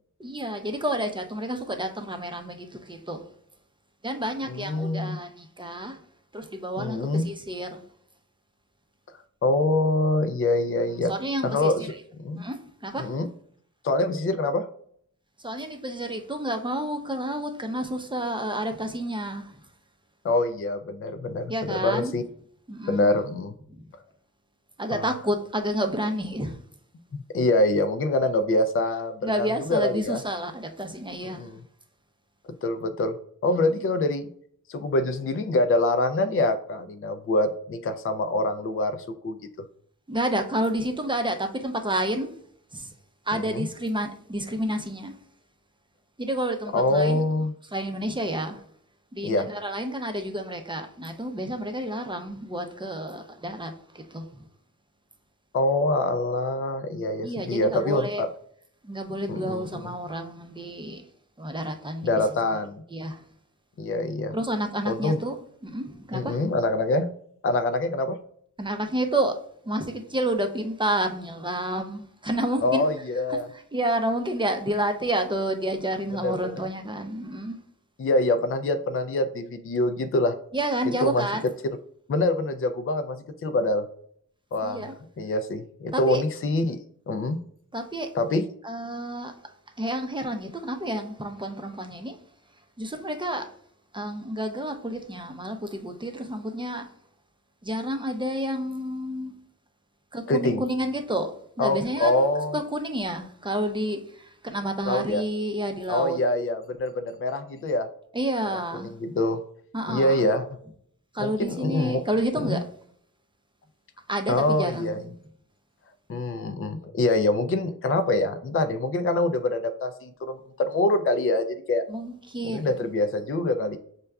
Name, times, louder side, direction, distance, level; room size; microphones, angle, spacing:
voice 1, 0.2-3.2 4.0-6.0 6.3-7.8 11.1-11.7 12.3-13.1 15.4-19.6 21.5-22.2 22.7-23.1 23.7-23.8 24.8-26.6 29.2-31.5 40.1-42.3 42.7-42.9 43.3-45.2 46.2-47.2 47.7-48.6 49.1-54.4 57.2-58.2 58.8-61.0 61.4-62.1 62.9-63.2 64.3-65.4 65.6-66.4 68.6-69.4 69.6-73.0 73.3-77.6 80.5-81.5 84.6-84.9 85.9-86.2 87.7-88.1 88.6-89.4 89.8-92.2 92.8-93.5 93.9-96.9 97.6-99.3 100.1-106.2 108.1-108.9 109.7-110.3 111.1-112.6 114.1-115.0 121.9-122.8, right 1 dB, 15° right, 0.5 m, -30 dB
voice 2, 4.5-5.2 6.8-7.3 9.4-11.1 11.4-12.4 13.0-13.3 13.8-14.6 20.2-22.2 22.9-23.5 24.9-25.1 27.3-30.2 31.2-31.6 32.6-33.2 33.4-34.3 34.7-39.0 39.2-39.3 43.3-43.7 46.7-47.5 49.2-49.5 55.5-58.3 59.3-59.7 62.0-62.8 63.8-64.4 64.9-65.2 66.1-67.1 67.4-68.2 72.6-73.5 76.2-76.7 78.0-80.3 81.0-81.3 82.1-83.9 84.5-84.8 85.2-86.8 87.1-87.4 88.1-88.4 100.3-100.6 101.6-102.5 104.9-105.2 105.9-107.9 108.5-108.6 109.0-109.4 109.9-110.5 111.2-112.0 112.4-112.6 114.3-115.1 116.1-121.8 122.4-123.8, left 2 dB, 45° left, 0.4 m, -25 dB
6.4 x 2.3 x 2.3 m
wide cardioid pair, 65°, 32 cm